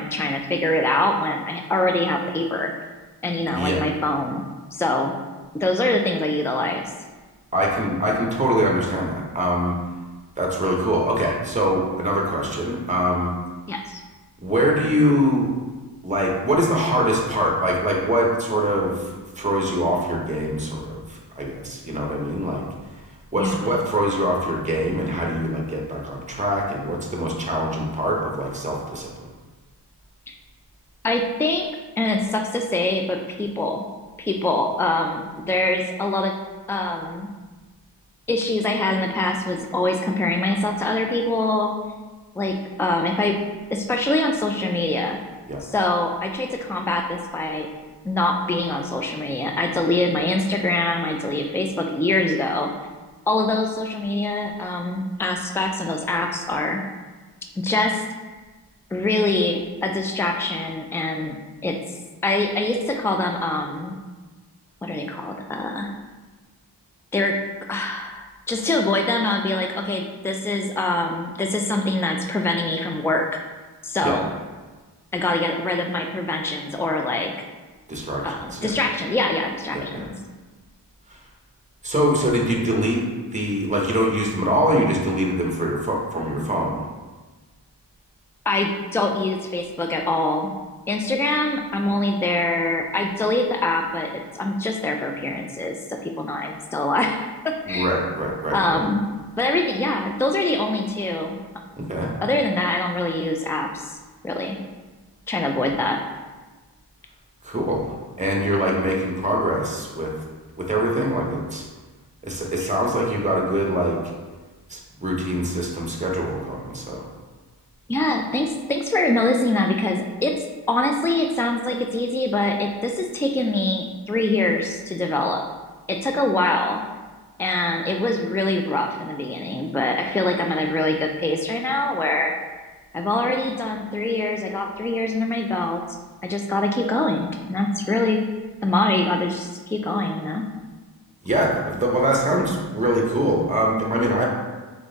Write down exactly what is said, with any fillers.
trying to figure it out when I already have paper and, you know, like yeah. my phone. So those are the things I utilize. I can I can totally understand that. Um, that's really cool. Okay, so another question. Um, yes. Where do you, like, what is the hardest part? Like, like what sort of throws you off your game, sort of, I guess, you know what I mean? Like, what's yeah. what throws you off your game and how do you, like, get back on track? And what's the most challenging part of, like, self-discipline? I think, and it sucks to say, but people, people, um, there's a lot of um, issues I had in the past was always comparing myself to other people. Like, um, if I, especially on social media. Yeah. So I tried to combat this by not being on social media. I deleted my Instagram, I deleted Facebook years ago. All of those social media um, aspects and those apps are just really a distraction, and it's I, I used to call them um what are they called uh they're uh, just to avoid them I would be like, okay, this is um this is something that's preventing me from work, so yeah. I gotta get rid of my preventions or like distractions uh, distraction yeah yeah distractions yeah. so so did you delete the, like, you don't use them at all, or you just deleted them for your phone, from your phone? I don't use Facebook at all. Instagram, I'm only there. I delete the app, but it's, I'm just there for appearances, so people know I'm still alive. right, right, right. Um, but everything, yeah, those are the only two. Okay. Other than that, I don't really use apps, really. Trying to avoid that. Cool. And you're, like, making progress with with everything? Like, it's, it's it sounds like you've got a good, like, routine system schedule going, so. Yeah, thanks thanks for noticing that, because it's honestly, it sounds like it's easy, but it, this has taken me three years to develop. It took a while, and it was really rough in the beginning, but I feel like I'm at a really good pace right now where I've already done three years. I got three years under my belt. I just got to keep going. And that's really the motto. You got to just keep going, you know? Yeah, well, that sounds really cool. Um, I mean, I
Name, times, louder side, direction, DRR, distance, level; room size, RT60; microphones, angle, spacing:
voice 1, 0.0-2.7 3.2-4.4 4.7-5.1 5.5-6.9 13.7-14.0 23.4-23.7 30.3-30.4 31.0-31.7 32.0-33.8 34.2-36.3 36.7-37.3 38.3-41.7 42.4-43.4 43.7-45.2 45.6-47.7 48.0-52.7 53.3-56.8 57.6-58.0 58.9-61.4 61.6-61.8 62.2-63.9 64.8-65.9 67.1-67.3 67.7-73.4 73.8-74.3 75.1-77.3 78.2-80.1 88.5-90.5 90.9-97.9 98.5-99.0 99.4-101.4 102.2-104.0 104.2-104.6 105.3-106.0 112.6-112.7 117.9-120.3 120.7-125.4 125.9-126.8 127.4-132.3 132.9-135.8 136.2-138.2 138.6-140.4, left 2 dB, 5° left, 3 dB, 0.4 m, -24 dB
voice 2, 3.5-3.8 7.5-9.7 10.4-13.3 14.4-15.5 16.0-19.0 19.4-22.6 23.3-29.1 45.5-45.6 74.0-74.2 77.9-78.7 79.7-80.0 81.8-83.0 83.3-86.8 97.6-98.8 101.8-102.1 107.4-107.9 108.2-110.1 110.6-111.7 112.2-114.0 114.7-117.0 141.2-144.3, equal, 15° right, -1 dB, 0.9 m, -23 dB
3.6 x 3.6 x 4.0 m, 1.3 s
wide cardioid pair, 75°, 42 cm